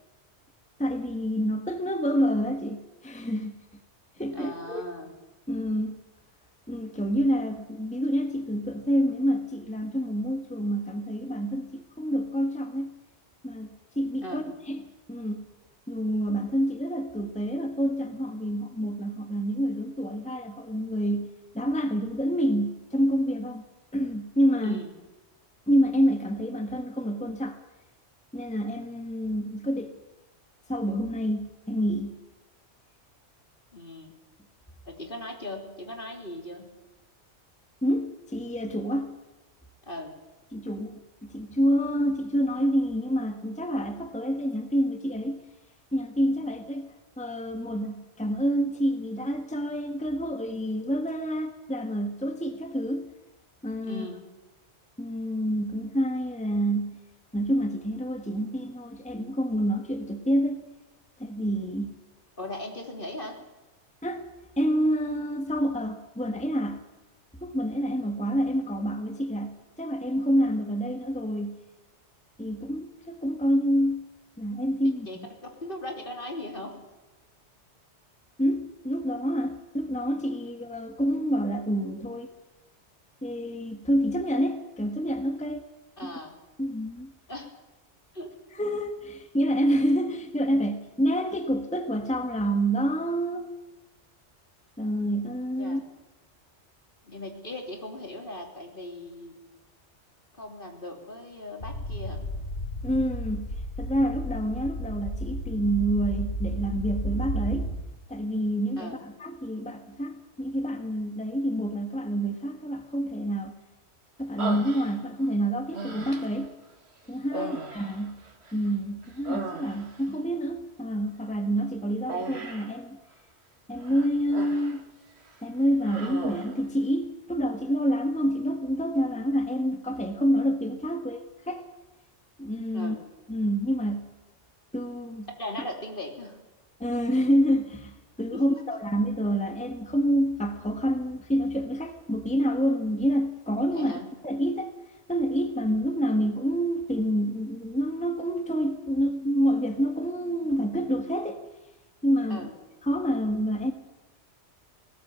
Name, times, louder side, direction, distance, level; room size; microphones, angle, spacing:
voice 1, 0.8-3.6 4.2-4.9 5.5-6.0 6.7-13.0 13.4-15.4 15.9-23.6 23.9-24.8 25.7-27.6 28.3-30.0 30.7-32.2 37.8-39.2 40.5-45.4 45.9-53.1 53.6-54.1 55.0-57.0 57.3-60.7 61.2-62.0 64.0-64.3 64.6-66.8 67.4-71.6 72.4-74.1 74.4-75.1 78.4-82.4 83.2-85.6 86.0-86.2 86.6-87.1 88.5-93.5 94.8-95.8 102.8-107.7 108.1-113.6 114.2-116.6 117.1-118.2 118.5-123.0 123.7-124.8 125.4-131.6 132.4-132.9 133.3-134.1 134.7-135.3 136.8-143.9 144.2-144.7 145.1-151.4 152.0-152.5 152.8-153.7, equal, 5° left, 1.4 m, -28 dB
voice 2, 4.3-5.1 14.2-14.5 24.6-24.9 33.7-34.1 34.9-36.7 39.8-40.1 53.8-54.3 62.4-63.4 74.8-76.8 86.0-86.4 87.3-87.5 88.1-88.4 95.6-95.8 97.0-99.4 100.4-102.3 108.8-109.0 117.3-117.6 132.7-133.0 135.4-136.4 138.3-138.4 143.7-144.1 152.3-152.5, left 1 dB, 45° left, 3.4 m, -38 dB
sound 1, 101.6-107.8, equal, 75° left, 7.5 m, -33 dB
Human voice, 114.4-115.3 115.7-116.5 117.3-118.7 119.0-120.1 122.1-122.8 123.8-124.8 125.2-125.4 125.8-126.6, right 3 dB, 65° right, 2.1 m, -37 dB
19.0 x 17.0 x 8.5 m
omnidirectional pair, 1.2 m